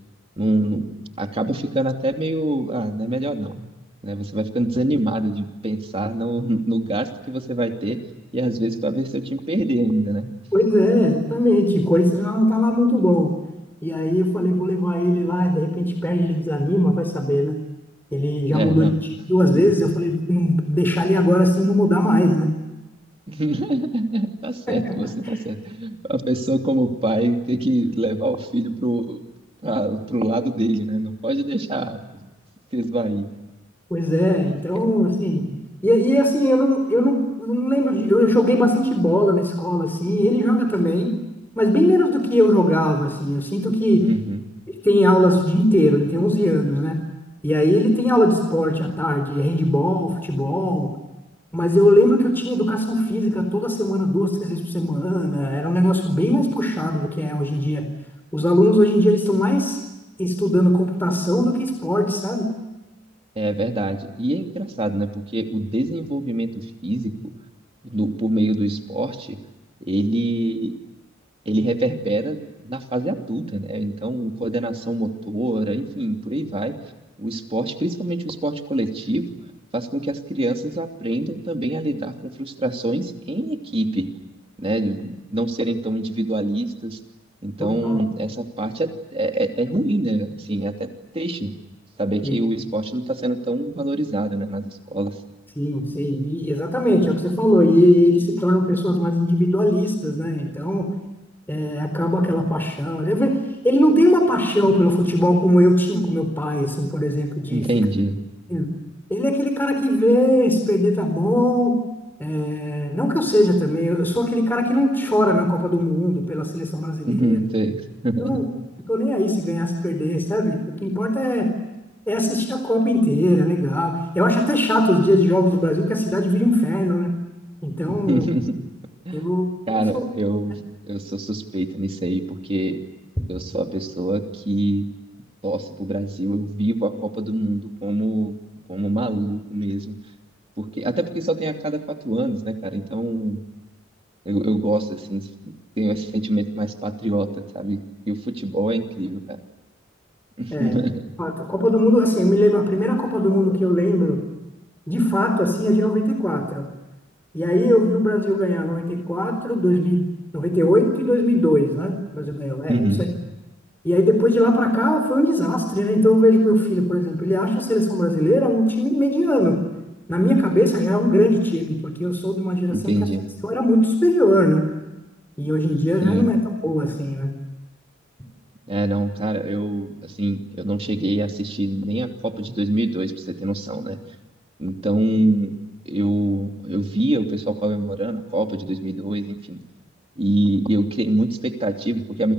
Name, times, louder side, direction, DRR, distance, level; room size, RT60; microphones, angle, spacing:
voice 1, 0.4-0.8 1.2-3.7 4.0-8.0 8.3-10.3 10.7-11.0 18.5-18.9 19.5-19.7 23.3-29.2 29.6-32.3 32.7-33.3 34.7-34.8 44.0-44.4 63.4-67.1 67.8-69.4 69.8-70.7 71.5-76.8 77.2-79.3 79.7-84.1 84.6-87.0 87.4-90.9 91.1-91.5 92.0-95.1 107.5-108.2 117.0-118.4 127.9-128.6 129.0-129.3 129.7-130.5 130.8-132.8 133.3-134.9 135.4-138.4 138.7-140.0 140.6-143.4 144.2-147.3 147.5-147.8 148.1-149.4 150.4-151.0 162.7-163.1 172.7-173.2 176.0-176.3 178.7-184.0 184.6-185.6 185.9-189.6 190.2-192.3, right 1 dB, 30° right, 4 dB, 2.8 m, -24 dB
voice 2, 10.5-13.3 13.8-17.6 18.1-18.9 19.3-22.5 24.7-25.0 33.9-35.5 35.8-41.1 41.6-44.1 44.8-47.0 47.4-50.9 51.5-57.8 58.3-59.8 60.2-62.5 87.6-88.0 92.2-92.4 95.6-100.9 101.5-103.4 103.6-107.6 108.5-108.7 109.1-111.8 112.2-117.4 118.2-118.4 118.9-121.5 122.1-127.2 127.6-128.3 129.1-129.5 129.7-130.0 150.5-150.7 151.2-154.2 154.9-156.6 157.3-160.1 160.3-162.9 163.8-169.6 170.1-173.0 173.4-174.7 175.4-177.3, equal, 10° left, 5 dB, 4.2 m, -19 dB
29.0 x 27.0 x 6.6 m, 1.0 s
head